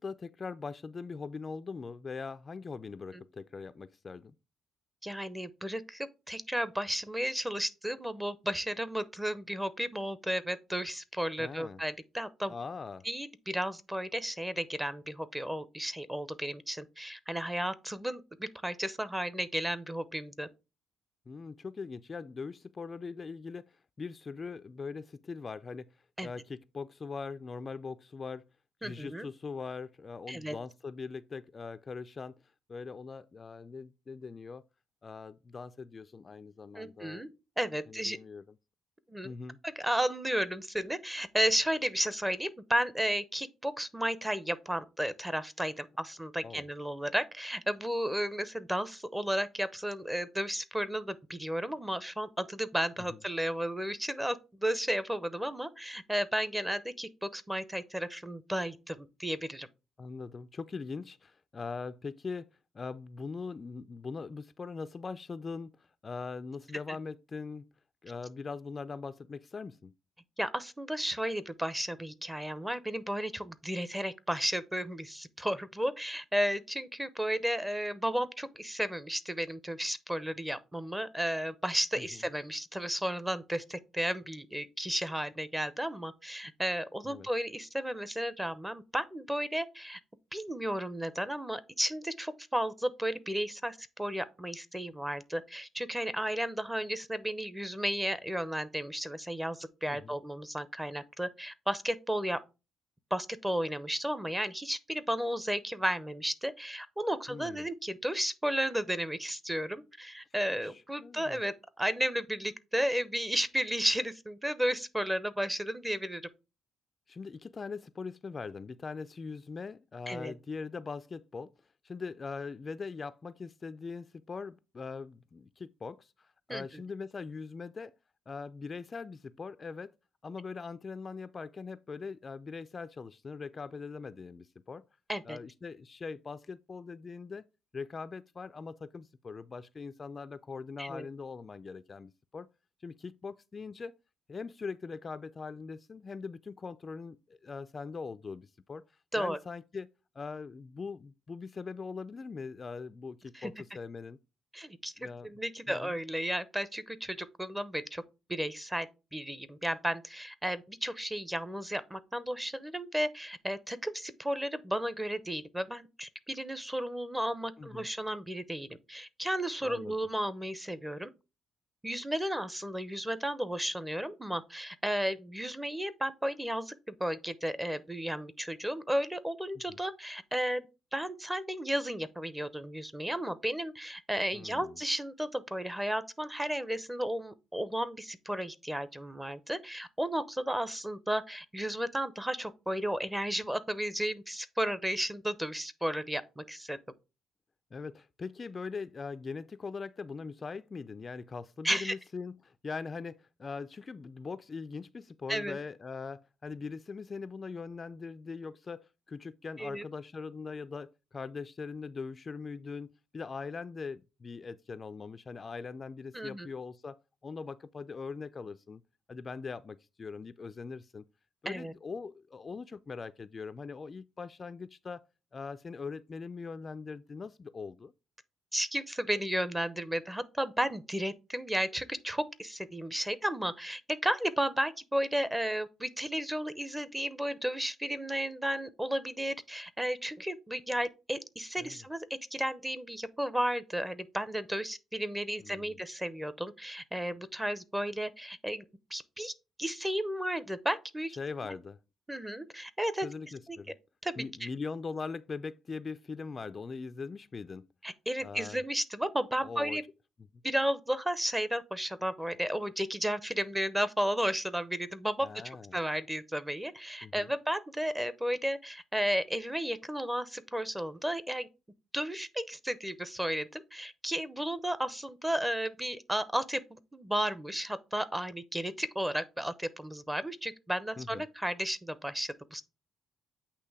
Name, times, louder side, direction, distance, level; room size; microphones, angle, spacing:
voice 1, 0.0-4.3 11.4-11.8 12.5-13.1 21.3-25.9 26.2-28.4 28.8-32.4 32.7-34.6 35.0-37.3 37.9-38.4 39.2-39.6 46.4-46.6 53.1-53.2 60.0-62.5 62.7-67.7 68.0-69.9 82.0-82.1 87.0-87.3 99.9-100.2 107.3-107.7 110.6-111.4 117.1-121.5 121.8-127.9 128.3-129.9 130.2-134.9 135.3-137.5 137.7-142.5 142.8-143.9 144.3-148.8 149.2-149.9 150.2-154.2 155.0-155.3 155.7-156.0 167.6-167.9 169.6-170.0 179.7-179.8 184.3-184.8 197.7-212.9 213.1-218.8 219.1-221.0 221.4-225.0 225.3-227.9 241.6-241.8 245.4-245.8 251.2-251.8 253.0-253.7 254.2-257.7 258.2-258.6 259.4-259.8 265.2-265.8 267.0-267.3 281.0-281.3, left 4 dB, 35° left, 0.3 m, -41 dB
voice 2, 5.0-12.5 13.0-20.5 26.2-26.3 28.8-29.3 30.3-30.6 36.7-37.3 37.6-38.2 39.1-39.3 39.6-59.7 70.4-90.0 90.3-102.4 103.1-116.2 120.1-120.3 126.5-126.6 135.1-135.4 140.8-141.1 149.1-149.4 153.3-153.5 154.5-154.9 155.2-158.0 158.3-171.1 171.8-180.7 180.9-196.8 201.6-201.9 205.3-205.6 209.6-209.9 216.1-216.5 221.4-221.7 228.5-242.1 242.3-248.6 248.9-249.3 249.6-251.1 251.4-251.5 252.1-253.1 253.5-253.6 254.0-254.5 257.8-259.8 260.4-271.5 271.9-282.6, equal, 10° right, 0.7 m, -33 dB
8.5 x 2.9 x 4.7 m
cardioid pair, 90°, 0 cm